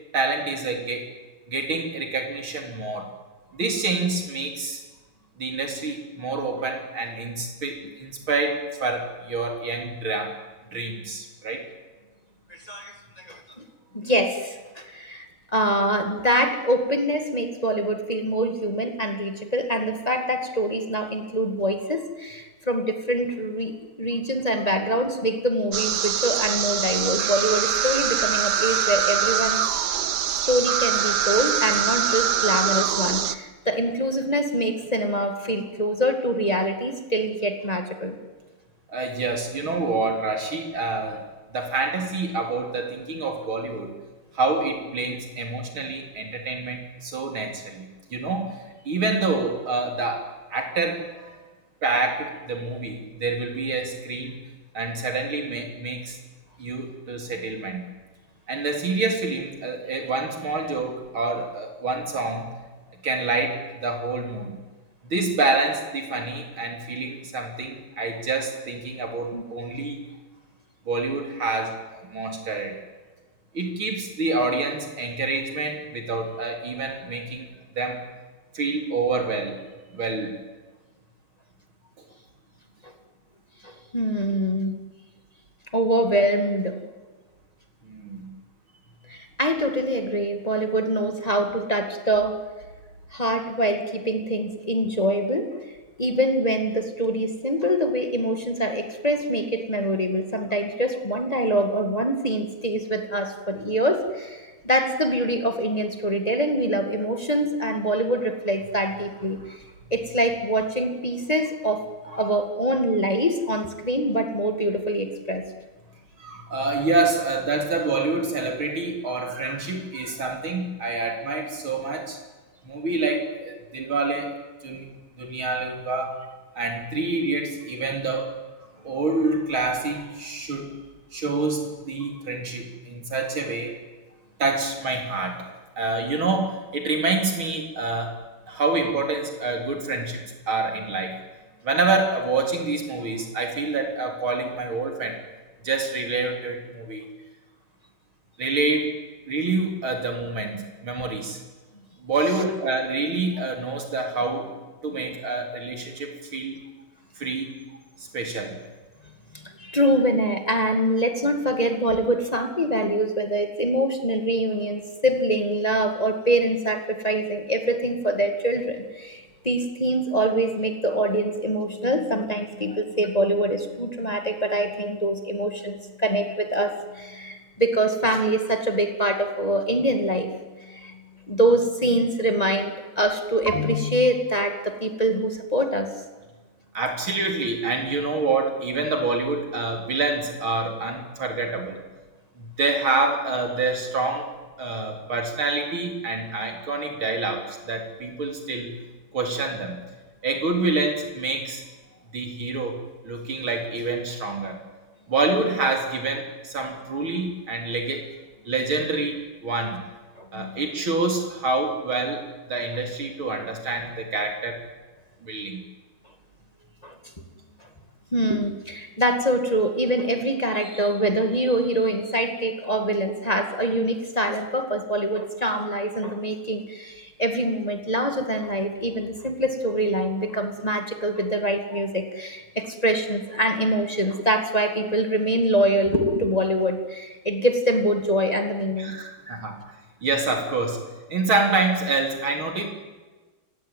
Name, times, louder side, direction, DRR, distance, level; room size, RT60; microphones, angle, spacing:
voice 1, 0.1-1.1 1.5-3.1 3.5-4.8 5.4-10.4 10.7-11.7 38.9-41.2 41.5-43.9 44.3-51.4 51.8-54.4 54.7-56.2 56.6-57.9 58.5-62.5 63.0-64.6 65.0-70.0 70.9-72.8 73.5-78.0 78.5-79.6 79.9-80.3 87.9-88.3 116.2-122.2 122.6-124.9 125.2-126.2 126.6-128.3 128.8-130.7 131.1-133.7 134.4-135.5 135.8-138.2 138.5-141.2 141.6-145.2 145.6-147.1 148.4-148.9 149.3-151.4 152.0-154.5 154.8-156.6 157.2-157.6 158.0-158.6 186.7-191.8 192.4-194.3 194.6-198.7 199.1-199.8 200.2-201.6 202.1-202.8 203.0-204.6 205.1-208.1 208.5-209.8 210.3-214.6 215.2-215.6 238.8-239.6 240.0-240.8 241.1-242.6, right 3 dB, 90° right, 3 dB, 4.5 m, -27 dB
voice 2, 12.5-13.7 13.9-29.6 30.4-38.2 69.3-69.4 82.8-82.9 83.6-84.7 85.7-86.8 89.1-92.4 93.1-95.6 96.0-109.6 109.9-115.4 159.4-180.3 180.6-181.0 181.3-185.9 210.2-210.6 216.8-217.0 217.6-217.7 218.1-239.0 239.3-239.4, right 1 dB, 20° left, 5 dB, 2.2 m, -24 dB
sound 1, 25.7-33.3, right 9 dB, 60° right, 1.5 m, -23 dB
30.0 x 16.5 x 9.4 m, 1.3 s
omnidirectional pair, 2.2 m